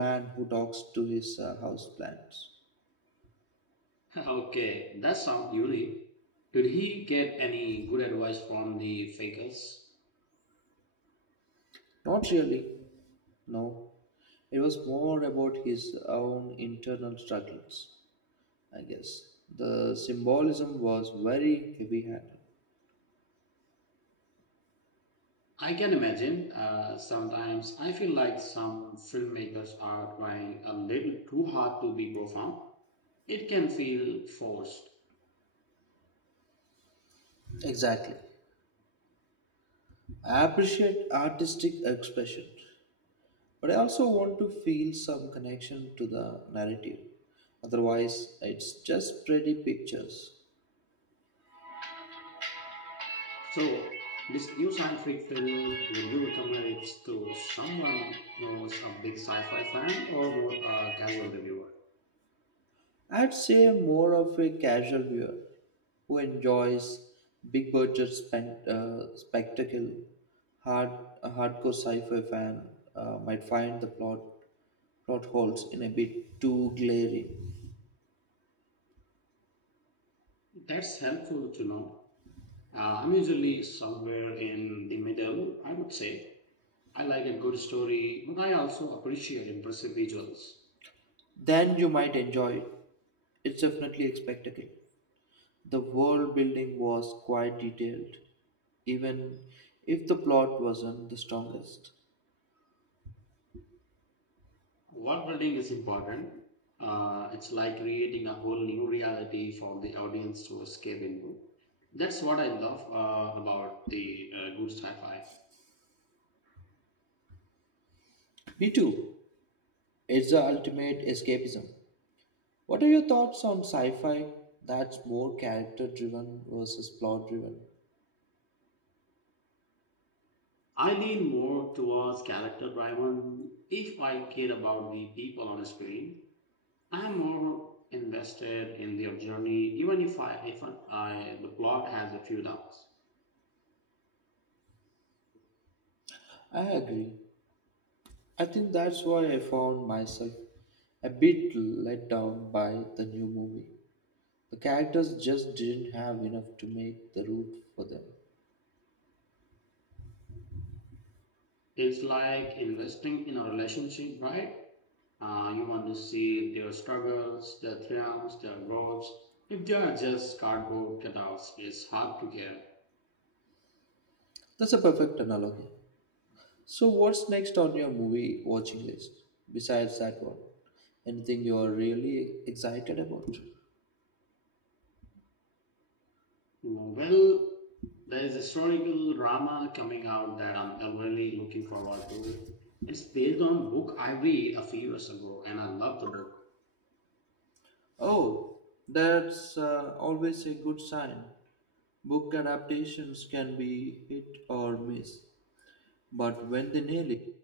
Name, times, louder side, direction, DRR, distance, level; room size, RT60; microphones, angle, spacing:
voice 1, 0.0-2.5 12.0-12.8 13.5-13.8 14.5-17.9 18.7-19.2 19.5-22.2 37.5-38.2 40.2-42.7 43.6-47.0 47.6-50.3 51.5-55.0 55.4-56.9 57.2-60.2 60.5-61.3 63.1-65.4 66.1-67.0 67.4-70.0 70.7-70.9 71.2-72.7 73.0-74.2 75.1-76.1 76.4-77.5 91.4-92.6 93.4-94.7 95.7-98.0 98.9-101.8 118.6-119.0 120.1-121.7 122.7-124.3 124.6-127.6 146.1-147.1 148.4-150.3 151.0-153.6 154.6-157.5 157.8-158.0 160.5-160.7 174.6-175.7 176.7-179.1 179.5-180.4 181.1-183.4 191.9-192.3 198.0-198.4 198.9-201.3 202.0-204.2 204.5-205.2 206.1-207.1, right 2 dB, 85° right, 7 dB, 3.6 m, -30 dB
voice 2, 4.1-5.9 6.5-9.8 25.6-32.6 33.3-34.8 53.5-53.9 54.3-61.7 80.5-81.9 82.7-86.2 86.9-90.5 104.9-106.3 106.8-111.4 111.9-115.2 130.8-136.1 136.9-137.7 137.9-142.8 161.8-164.5 165.2-169.1 169.5-172.6 186.6-187.4 188.1-192.4 192.9-196.3, equal, 15° left, 4 dB, 4.1 m, -32 dB
26.5 x 23.0 x 7.9 m, 0.68 s
omnidirectional pair, 1.1 m